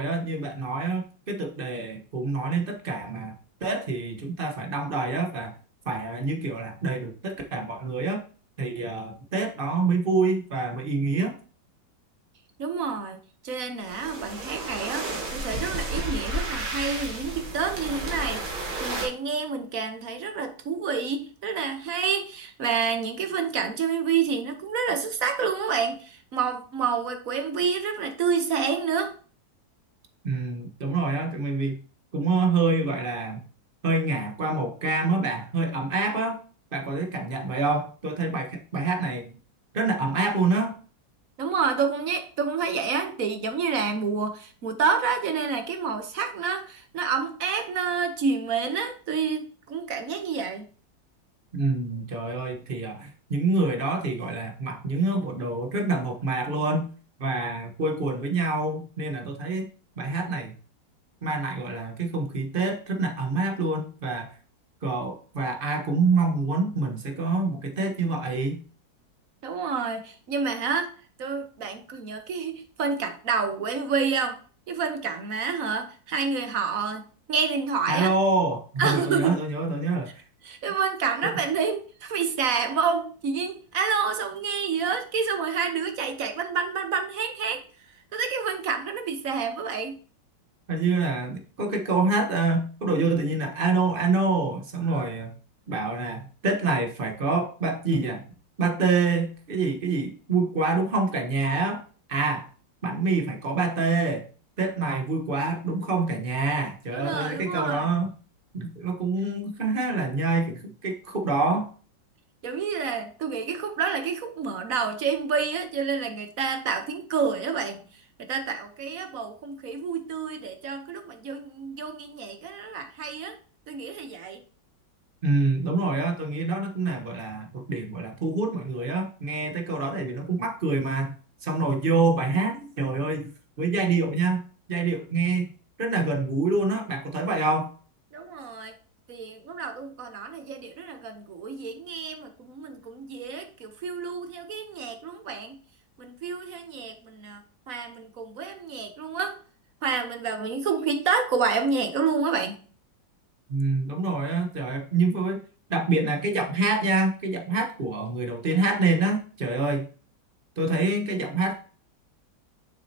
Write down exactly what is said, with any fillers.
Như bạn nói á, cái tựa đề cũng nói lên tất cả mà. Tết thì chúng ta phải đong đầy á, và phải, à, như kiểu là, đầy đủ tất cả mọi người á, thì, ờ, Tết nó mới vui và mới ý nghĩa. Đúng rồi, cho nên là á, bài hát này á, nó sẽ rất là ý nghĩa, rất là hay vào những dịp Tết như thế này. Mình càng nghe mình càng thấy rất là thú vị, rất là hay, và những cái phân cảnh trong em vê thì nó cũng rất là xuất sắc luôn các bạn. Màu màu của em vê rất là tươi sáng nữa. Ừm, đúng rồi á, tụi mình thì cũng, ơ, hơi, gọi là, hơi ngả qua màu cam á bạn, hơi ấm áp á. Bạn có thấy cảm nhận vậy không? Tôi thấy bài bài hát này rất là ấm áp luôn á. Đúng rồi, tôi cũng nhé, tôi cũng thấy vậy á, thì giống như là mùa mùa Tết á, cho nên là cái màu sắc nó nó ấm áp, nó trìu mến á, tôi cũng cảm giác như vậy. Ừm, trời ơi, thì, à, những người đó thì, gọi là, mặc những, ơ, bộ đồ rất là mộc mạc luôn và quây quần với nhau, nên là tôi thấy bài hát này mang lại, gọi là, cái không khí Tết rất là ấm áp luôn, và cậu và ai cũng mong muốn mình sẽ có một cái Tết như vậy. Đúng rồi, nhưng mà á, tôi bạn còn nhớ cái phân cảnh đầu của em vê không? Cái phân cảnh mà hả, hai người họ nghe điện thoại á. Alo! Ừ, tôi nhớ, tôi nhớ, tôi nhớ rồi. Cái phân cảnh đó bạn thấy nó bị xàm không? Chị Duyên alo xong nghe gì hết, cái xong rồi hai đứa chạy chạy banh banh banh banh hát hát. Tôi thấy cái phân cảnh đó nó bị xàm các bạn. Hình như là có cái câu hát, ơ, có nội dung tự nhiên là "Ano, ano", xong rồi, à, bảo là "Tết này phải có ba" gì nhỉ? "Pate", cái gì, cái gì, "Vui quá đúng không cả nhà" á. À, bánh mì phải có pate, Tết này vui quá đúng không cả nhà. Trời Đúng ơi, tôi rồi, thấy cái đúng câu rồi. đó nó cũng khá là nhây cái khúc cái khúc đó. Giống như là tôi nghĩ cái khúc đó là cái khúc mở đầu cho em vê á, cho nên là người ta tạo tiếng cười á bạn. Người ta tạo cái á, bầu không khí vui tươi để cho cái lúc mà vô vô nghe nhạc á nó rất là hay á. Tôi nghĩ là vậy. Ừm, đúng rồi á, tôi nghĩ đó nó cũng là, gọi là, một điểm, gọi là, thu hút mọi người á. Nghe tới câu đó tại vì nó cũng mắc cười mà, xong rồi vô bài hát, trời ơi, với giai điệu nha, giai điệu nghe rất là gần gũi luôn á, bạn có thấy vậy không? Đúng rồi, thì lúc đầu tôi còn nói là giai điệu rất là gần gũi, dễ nghe mà cũng mình cũng dễ kiểu phiêu lưu theo cái nhạc luôn các bạn. Mình phiêu theo nhạc, mình à, hòa mình cùng với âm nhạc luôn á. Hòa mình vào những không khí Tết của bài âm nhạc đó luôn á bạn. Ừm, đúng rồi á, trời ơi, nhưng với đặc biệt là cái giọng hát nha, cái giọng hát của người đầu tiên hát lên á, trời ơi, tôi thấy cái giọng hát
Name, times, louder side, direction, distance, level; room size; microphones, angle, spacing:
voice 1, 0.0-3.3 3.6-5.5 5.8-8.2 8.6-11.3 30.2-31.8 32.1-33.4 33.8-36.4 36.7-39.3 39.7-40.8 51.5-56.9 57.2-59.7 60.0-60.5 61.2-64.3 64.8-68.6 77.9-80.1 81.2-81.3 90.7-95.3 95.7-98.2 98.6-101.8 102.1-102.5 102.8-104.3 104.6-108.1 108.5-111.7 125.2-131.1 131.4-133.3 133.6-134.4 134.7-135.5 135.8-137.7 153.5-155.4 155.7-159.9 160.6-161.5, right 3 dB, 35° right, 1.1 m, -26 dB
voice 2, 12.6-13.2 13.4-29.2 41.4-50.7 69.4-70.9 71.2-74.4 74.7-78.1 78.8-79.4 80.4-87.6 88.1-89.9 106.9-107.9 112.4-117.8 118.2-123.4 123.7-124.4 138.1-138.7 139.1-145.6 146.0-149.4 149.8-152.6, right 5 dB, 55° right, 1.2 m, -28 dB
sound 1, 13.8-19.1, right 1 dB, 80° right, 2.4 m, -32 dB
7.5 x 6.2 x 2.8 m
omnidirectional pair, 2.1 m